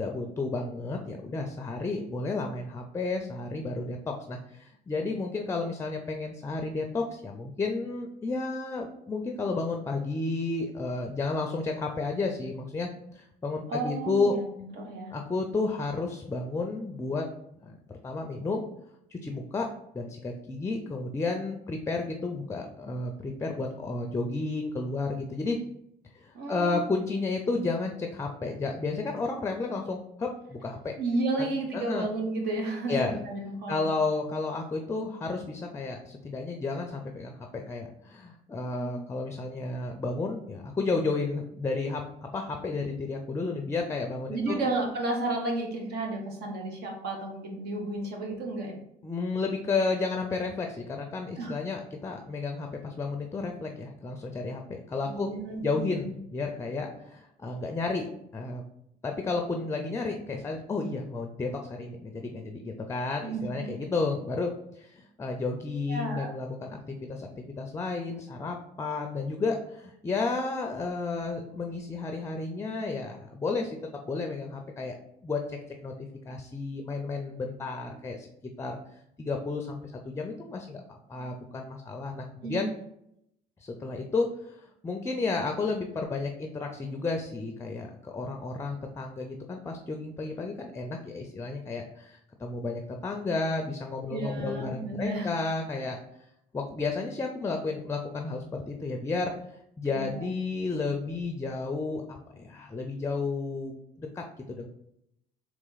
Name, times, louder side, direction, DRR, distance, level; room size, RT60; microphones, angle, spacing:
voice 1, 0.0-4.0 4.3-14.4 15.1-17.3 17.6-17.8 18.0-18.7 19.1-19.7 19.9-25.6 26.1-30.9 31.4-32.1 32.9-33.2 33.7-42.0 42.3-44.6 49.0-55.3 55.6-58.1 58.3-58.6 59.0-73.8 74.1-74.9 75.2-75.9 76.3-78.3 78.6-78.8 79.2-79.8 80.0-80.8 81.1-82.7 83.6-96.0 96.5-99.3 99.8-104.7, left 3 dB, 15° left, 3 dB, 0.4 m, -32 dB
voice 2, 13.7-15.1 26.3-26.8 31.0-33.9 38.7-39.0 44.3-48.8 51.4-51.5 55.0-56.1 63.2-63.7 65.9-66.3 82.4-82.7 94.1-95.3 99.9-100.2, right 2 dB, 70° right, 1 dB, 1.2 m, -32 dB
4.1 x 3.0 x 3.9 m, 0.78 s
cardioid pair, 110°, 17 cm